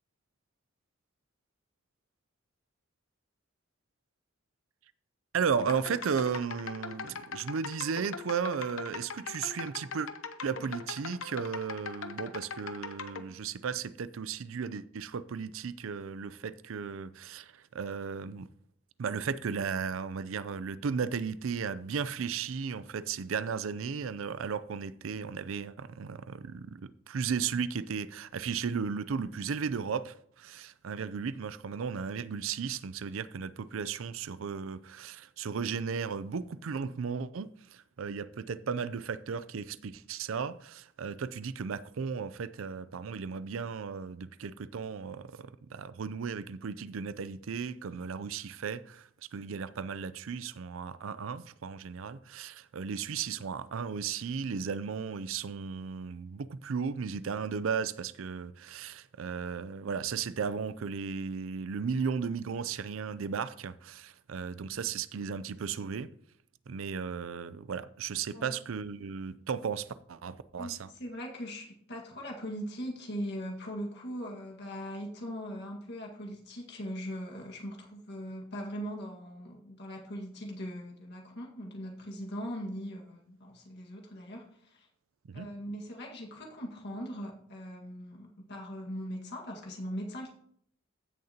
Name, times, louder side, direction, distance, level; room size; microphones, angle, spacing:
voice 1, 5.3-10.1 10.4-18.5 19.0-66.1 66.7-70.9 85.3-85.5, right 6 dB, 75° right, 0.5 m, -35 dB
sound 1, 5.6-13.2, left 5 dB, 85° left, 0.8 m, -41 dB
voice 2, 70.6-84.9 85.3-90.3, equal, 55° left, 1.7 m, -40 dB
15.0 x 6.5 x 2.9 m
head